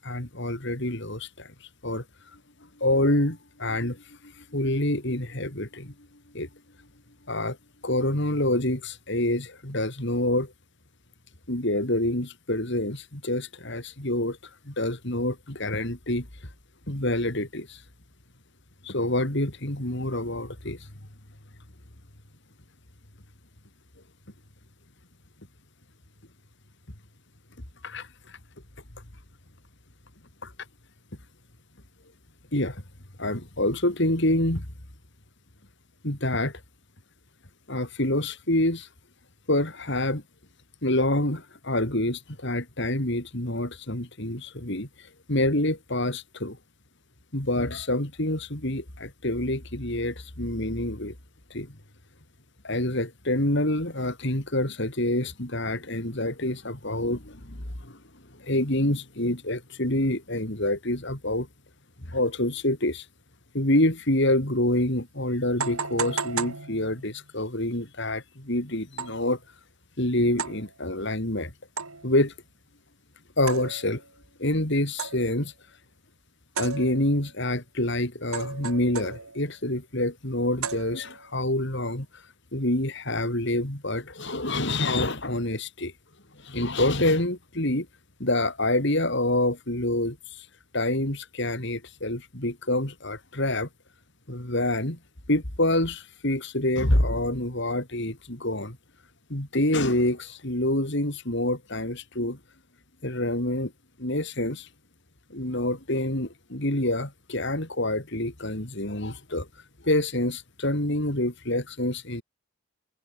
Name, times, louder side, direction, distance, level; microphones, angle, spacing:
voice 1, 0.0-2.0 2.3-2.4 2.8-5.9 6.3-6.5 7.3-7.6 7.8-10.5 11.5-14.4 14.7-16.3 16.9-17.8 18.8-20.9 27.8-28.4 30.4-30.5 32.5-32.8 33.2-34.7 36.0-36.6 37.7-38.9 39.5-40.2 40.8-46.6 47.3-51.1 51.5-51.8 52.6-58.0 58.3-61.5 62.1-63.1 63.5-69.4 70.0-71.5 72.0-72.3 73.4-74.0 74.4-75.5 76.6-82.2 82.5-85.9 86.4-87.9 88.2-90.5 90.7-93.7 94.3-95.0 95.3-98.8 99.3-102.4 103.0-103.7 104.0-104.7 105.3-109.5 109.8-112.2, left 1 dB, 55° left, 3.8 m, -27 dB
sound 1, 64.6-64.7 65.6-67.3 69.0-69.3 70.4-70.7 71.8-72.2 73.5-74.1 75.0-75.4 76.6-77.3 78.3-79.5 80.6-81.3, right 5 dB, 80° right, 4.4 m, -34 dB
head